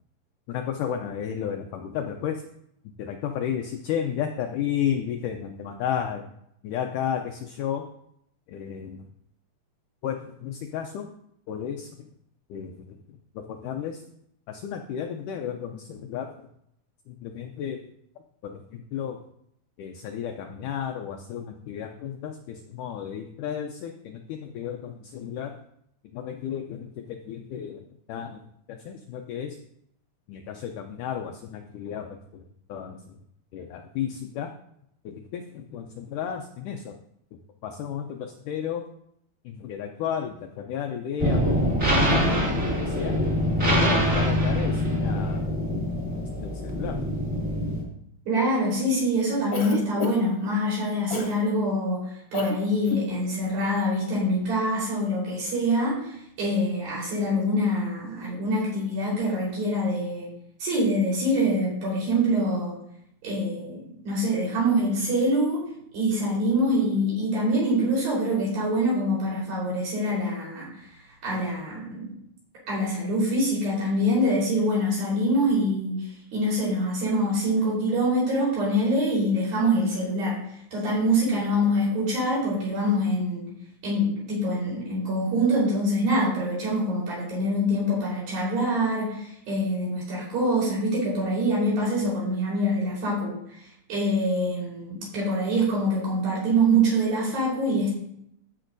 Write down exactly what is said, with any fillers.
Una cosa, bueno, es lo de la facultad, pero después interactúas para ir y decir, che, mirá esta reel, viste, te mandás, mirá acá, qué sé yo. Eh, bueno, en ese caso, podés eh, proponerles hacer una actividad que no tenga que ver con el celular, simplemente, por ejemplo, eh, salir a caminar o hacer una actividad juntas, que es un modo de distraerse, que no tiene que ver con el celular, que no requiere que uno esté pendiente de la notificación, sino que es, en el caso de caminar o hacer una actividad eh, física, que estén concentradas en eso, pasar un momento placentero, interactuar, intercambiar ideas, que sea, para el celular. Claro, sí, sí, eso también está bueno, más allá de hacer algo por ahí encerrada, viste, en mi casa o lo que sea, eh, hacer alguna, alguna actividad que requiera de, sí, de decir, eh, por ejemplo, eh, no sé, dejamos el celu y salimos y, y también incluso creo que está bueno como para favorecer a la, a la, a la salud física también, de decir, bueno, salimos y, y no sé, nos hacemos cinco kilómetros, ponele, y dejamos el celular. Total, música no vamos a escuchar porque vamos en, en tipo en, en conjunto, entonces nada, aprovechamos como para tener un tiempo para charlar eh, de nuestras cosas, viste que por ahí a mí me pasa eso con mis amigas de la facu, eh, que por ahí es como que compartimos mucho de la facu y es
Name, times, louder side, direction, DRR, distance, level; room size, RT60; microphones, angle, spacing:
voice 1, 0.5-2.4 3.0-6.2 6.6-7.8 8.5-9.0 10.0-11.1 11.5-11.9 12.5-12.7 13.3-14.0 14.5-16.3 17.1-17.8 18.4-19.2 19.8-25.5 26.1-27.8 28.1-28.4 28.7-29.6 30.3-32.2 32.7-33.0 33.5-34.5 35.0-36.9 37.6-38.8 39.4-43.1 43.6-45.4 46.4-47.0, left 8 dB, 80° left, 4 dB, 1.8 m, -32 dB
sound 1, 41.2-47.8, equal, 20° right, 2.7 m, -24 dB
voice 2, 48.3-52.0 52.3-60.3 60.6-62.8 63.2-65.6 65.9-70.7 71.2-72.1 72.7-76.0 76.3-80.4 80.7-83.5 83.8-93.3 93.9-97.9, equal, 70° right, -5 dB, 5.8 m, -25 dB
Cough, 49.5-50.4 51.1-51.4 52.3-52.6 52.8-53.1, left 2 dB, 55° left, 1.7 m, -30 dB
14.5 x 7.3 x 2.6 m, 0.73 s
omnidirectional pair, 4.3 m